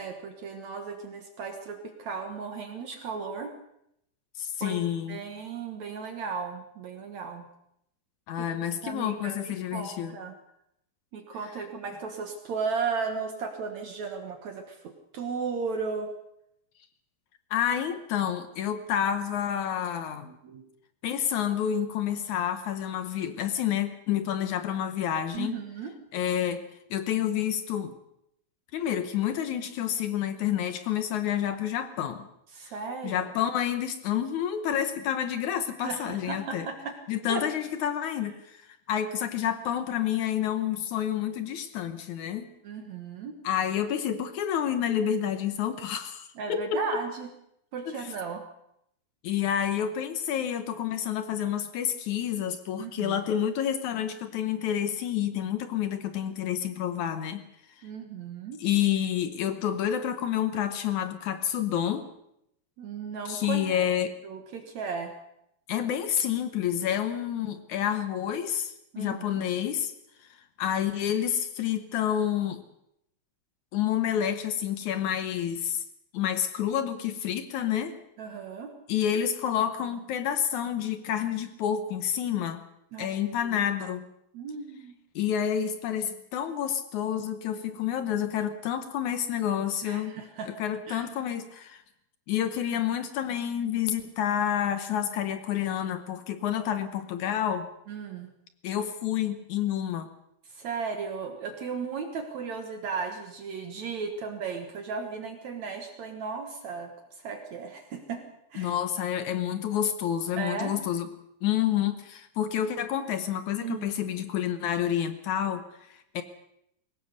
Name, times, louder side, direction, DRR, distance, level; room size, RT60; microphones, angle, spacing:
voice 1, 0.0-3.5 4.6-4.8 5.1-7.4 8.4-10.3 11.1-16.1 20.2-20.7 25.3-25.9 32.5-33.3 35.8-36.9 37.3-37.4 42.6-43.3 46.4-47.3 47.7-48.4 52.8-53.2 57.8-58.6 62.8-63.9 64.2-65.2 68.9-69.4 78.2-78.7 82.9-83.6 84.3-85.0 89.8-90.5 90.9-91.1 97.9-98.3 100.5-106.9 107.2-108.2 108.5-108.7 110.4-110.7 113.6-113.9, right 5 dB, 60° right, 5 dB, 2.2 m, -35 dB
voice 2, 4.4-5.2 8.3-10.2 17.5-20.3 21.0-25.6 26.1-27.9 28.7-32.2 33.0-36.7 37.1-42.5 43.4-47.0 47.9-48.1 49.2-57.4 58.6-62.1 63.3-64.2 65.7-69.9 70.2-72.6 73.7-75.8 76.1-78.0 78.9-82.6 83.0-84.1 85.2-90.2 90.6-91.8 92.3-97.7 98.6-100.1 108.6-111.1 111.4-116.2, left 9 dB, 70° left, 10 dB, 1.9 m, -29 dB
21.5 x 18.5 x 6.6 m, 0.77 s
omnidirectional pair, 4.5 m